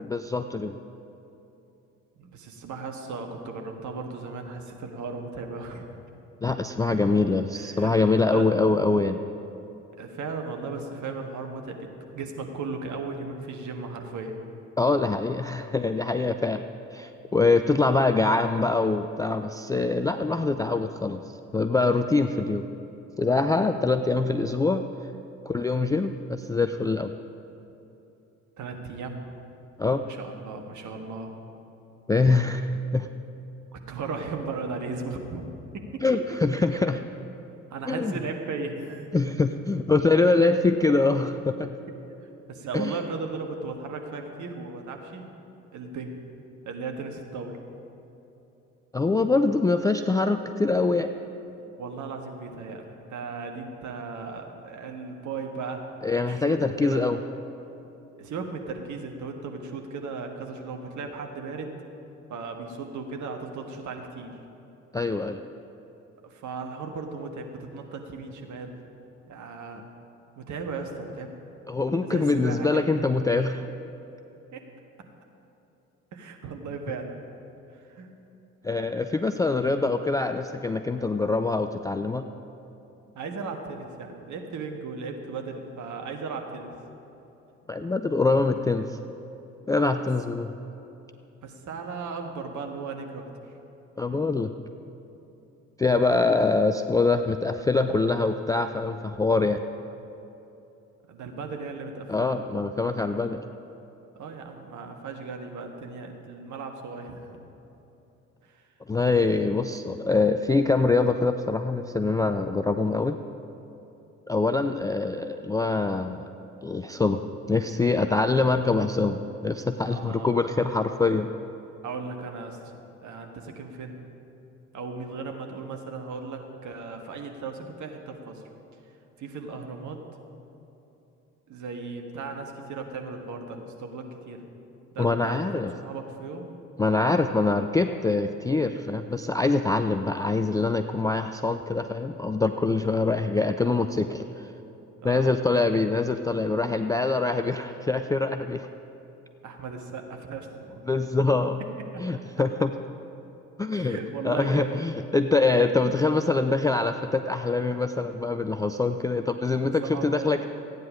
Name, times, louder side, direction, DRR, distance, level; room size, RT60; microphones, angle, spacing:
voice 1, 0.1-0.8 6.4-9.2 14.8-16.6 16.9-21.2 21.5-22.6 23.2-24.9 25.5-27.1 29.8-30.1 32.1-33.1 36.0-37.0 37.9-38.1 39.1-41.7 42.7-43.0 48.9-51.1 56.0-57.2 64.9-65.4 71.7-73.7 78.6-82.2 87.7-88.8 89.7-90.5 94.0-94.5 95.8-99.6 102.1-103.4 108.9-113.2 114.3-116.2 116.6-117.2 117.5-121.3 135.0-135.7 136.8-144.5 145.0-148.7 150.9-151.6 152.0-152.7 153.6-154.0 154.2-160.5, left 3 dB, 10° left, 7 dB, 0.3 m, -24 dB
voice 2, 2.2-6.0 7.5-7.9 8.3-8.5 10.0-14.4 23.5-23.8 28.6-29.2 30.1-31.3 33.9-35.6 37.7-39.2 42.5-45.3 45.7-46.2 46.6-47.6 51.8-55.9 56.2-57.0 58.2-61.7 62.3-64.3 66.2-68.8 69.3-69.9 70.4-71.3 72.0-72.9 74.5-74.6 76.1-77.2 77.7-78.1 83.1-86.7 91.4-93.5 101.1-102.3 104.2-107.4 108.5-108.6 119.9-120.3 121.8-122.7 123.0-124.0 124.7-128.4 129.2-130.0 131.5-134.4 134.9-136.5 145.0-145.4 149.4-150.8 151.9-152.1 153.7-154.8 159.6-160.4, right 4 dB, 50° right, 3 dB, 1.5 m, -36 dB
14.5 x 9.5 x 5.1 m, 3.0 s
figure-of-eight pair, 50°, 39 cm